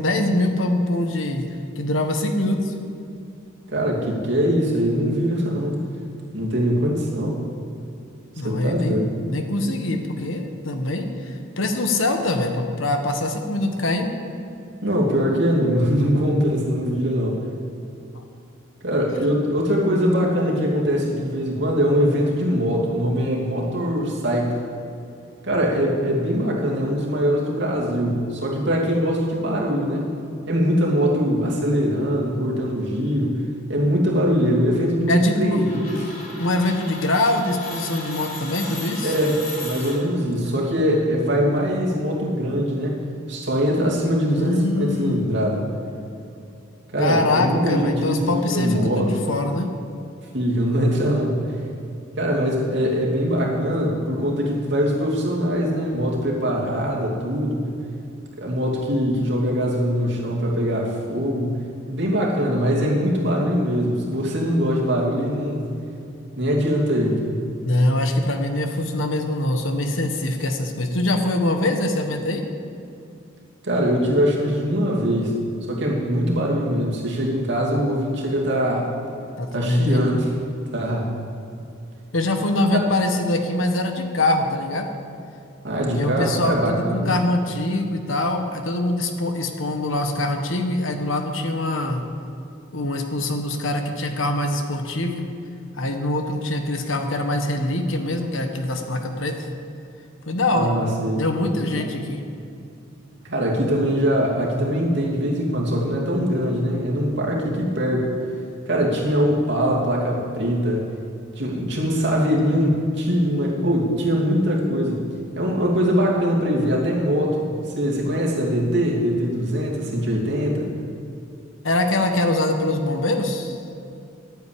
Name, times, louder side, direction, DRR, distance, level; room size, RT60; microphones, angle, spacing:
voice 1, 0.0-1.4 1.8-2.7 8.4-9.0 9.2-14.1 35.1-35.6 36.4-39.1 44.2-45.3 47.0-49.7 67.6-72.4 79.4-80.0 82.1-84.9 85.9-92.0 92.7-95.3 95.8-99.3 100.3-100.7 101.1-102.2 121.6-123.6, left 1 dB, 75° left, 5 dB, 1.4 m, -23 dB
voice 2, 3.7-5.8 6.3-7.4 8.4-9.1 14.8-17.5 18.8-24.6 25.4-30.1 30.5-36.0 39.0-39.3 39.6-43.0 43.3-45.6 46.9-49.1 50.3-51.5 52.2-57.7 58.4-61.6 61.9-65.8 66.4-67.4 73.6-75.3 75.7-78.9 79.5-80.3 80.7-81.1 82.7-82.8 85.6-87.1 100.5-101.2 103.2-108.1 108.7-110.9 111.4-115.0 115.3-120.7, equal, 60° right, -3 dB, 2.8 m, -22 dB
sound 1, 35.6-40.5, left 2 dB, 45° left, 3.7 m, -36 dB
11.0 x 9.3 x 8.6 m, 2.6 s
head